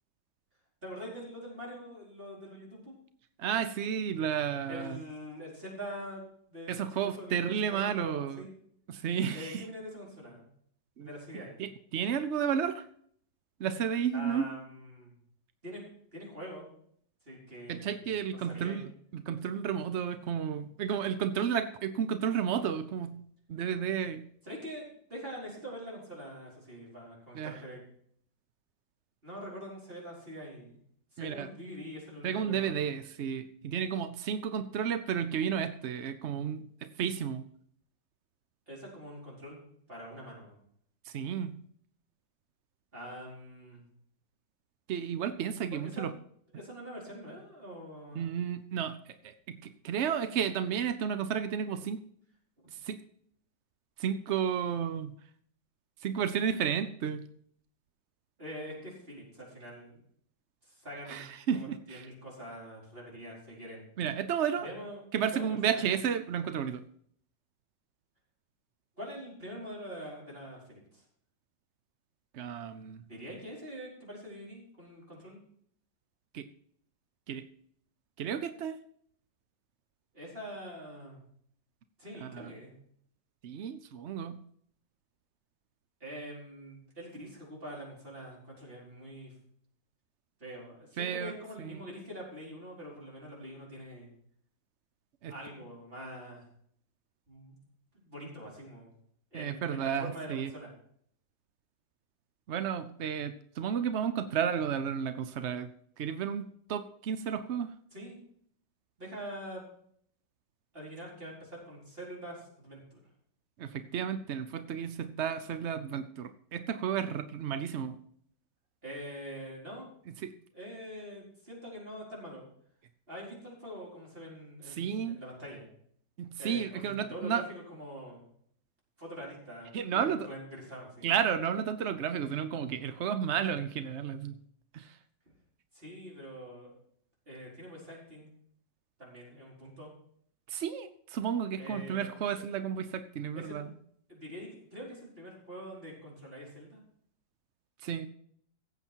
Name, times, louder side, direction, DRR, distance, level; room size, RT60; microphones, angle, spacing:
voice 1, 0.8-2.9 4.7-8.5 9.3-10.5 11.0-11.6 14.1-15.2 15.6-15.8 16.1-16.7 17.2-18.0 18.3-18.8 24.4-27.8 29.2-30.8 31.1-32.9 38.7-39.6 39.9-40.6 42.9-43.8 45.7-46.1 46.5-48.3 58.4-60.0 60.6-61.3 61.5-63.9 64.6-65.0 65.3-65.8 69.0-71.0 73.1-75.4 80.1-81.2 82.0-82.7 86.0-89.3 90.4-94.1 95.3-96.5 97.3-97.6 97.9-98.9 99.3-100.7 107.9-108.2 109.0-109.6 110.7-113.0 118.8-119.9 120.5-122.5 123.1-125.7 126.4-128.3 129.0-131.1 135.7-136.7 137.3-138.3 139.0-139.9 141.6-142.4 143.3-143.6 144.1-146.8, equal, 30° right, -4 dB, 5.0 m, -44 dB
voice 2, 3.4-5.0 6.7-8.5 8.9-9.6 11.0-11.1 11.6-12.9 13.6-14.4 17.7-18.9 19.1-23.2 23.5-24.2 27.3-27.5 31.2-31.5 32.2-37.4 41.0-41.6 44.9-46.1 48.2-49.0 49.2-52.0 52.8-53.0 54.0-55.1 56.0-57.2 61.1-62.1 64.0-64.7 65.1-66.8 72.3-73.0 76.3-76.4 77.3-77.4 78.2-78.8 82.2-82.4 83.4-84.4 91.0-91.3 91.7-91.8 95.2-95.3 99.3-100.5 102.5-105.7 106.0-107.7 113.6-118.0 120.2-120.3 124.8-125.2 126.2-127.4 129.7-130.3 131.0-134.3 134.7-135.0 140.5-143.7 147.8-148.1, right 8 dB, 65° right, 10 dB, 0.6 m, -32 dB
15.5 x 8.1 x 4.5 m, 0.64 s
omnidirectional pair, 2.0 m